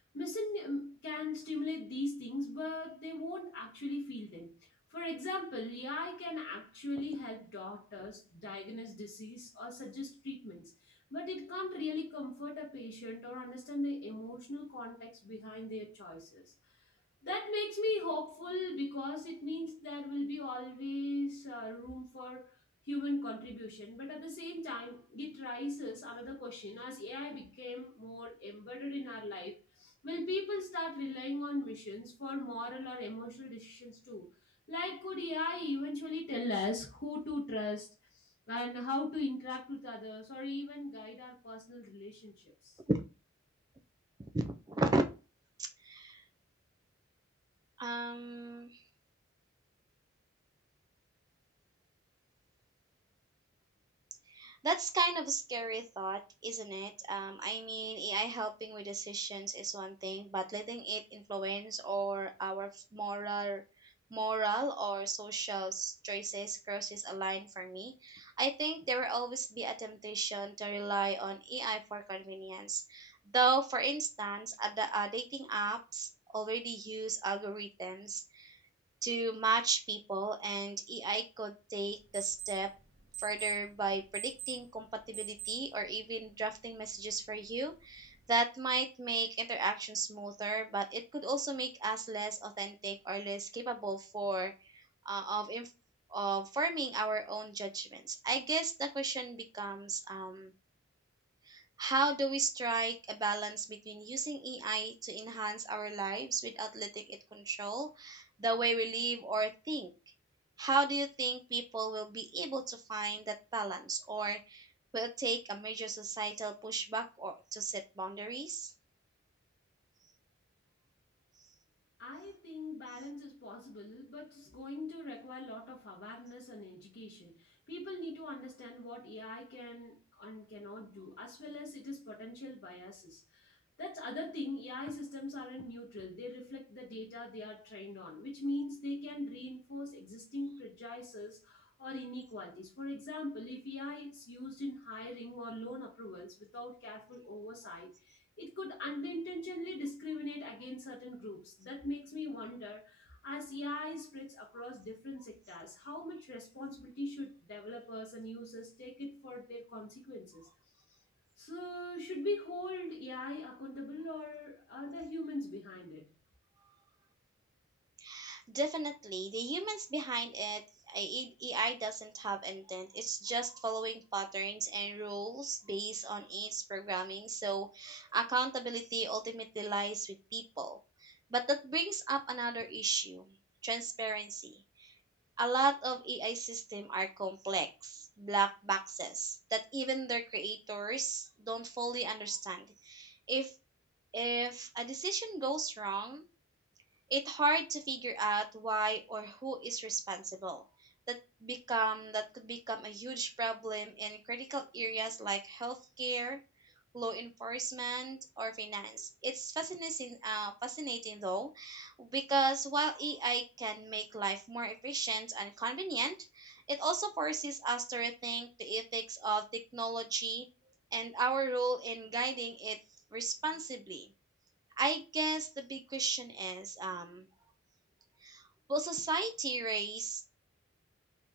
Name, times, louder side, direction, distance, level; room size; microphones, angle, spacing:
voice 1, 0.1-4.6 4.9-16.4 17.2-22.5 22.8-34.3 34.7-42.3 42.6-42.7 122.0-160.5 161.4-166.1, left 2 dB, 55° left, 0.8 m, -40 dB
voice 2, 44.3-45.0 45.6-46.2 47.8-48.8 54.3-78.6 79.0-82.7 83.2-95.7 96.1-100.5 101.5-109.9 110.6-114.7 114.9-118.7 168.0-183.2 183.6-184.5 184.8-184.9 185.4-193.5 194.1-196.2 197.1-200.6 201.1-206.4 206.9-219.4 219.7-220.5 220.9-222.8 223.1-224.1 224.8-227.3 228.2-228.4 228.7-230.3, right 3 dB, 20° right, 0.3 m, -35 dB
sound 1, 81.9-88.4, right 14 dB, 75° right, 1.2 m, -48 dB
3.5 x 2.9 x 2.6 m
head